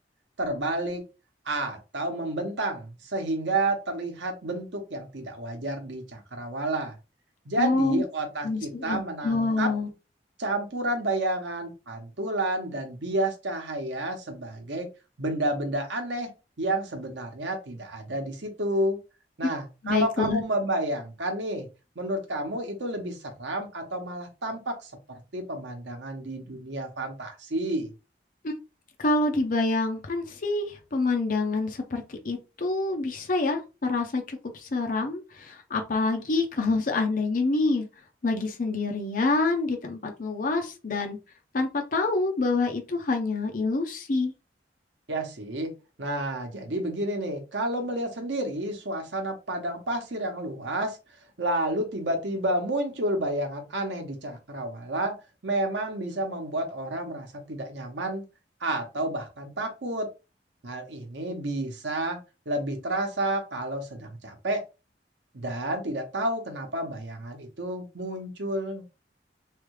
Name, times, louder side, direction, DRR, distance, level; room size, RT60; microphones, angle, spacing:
voice 1, 0.4-1.0 1.5-7.0 7.5-9.7 10.4-14.9 15.2-16.3 16.6-19.0 19.4-21.7 22.0-27.9 45.1-45.7 46.0-51.0 51.4-55.1 55.4-58.2 58.6-60.1 60.6-62.2 62.5-64.6 65.3-68.8, right 1 dB, 85° right, 4 dB, 0.9 m, -30 dB
voice 2, 7.6-8.0 8.4-9.9 19.8-20.4 28.4-28.5 29.0-37.9 38.2-41.2 41.5-44.3, left 3 dB, 50° left, 4 dB, 0.6 m, -27 dB
3.3 x 2.3 x 3.1 m, 0.29 s
head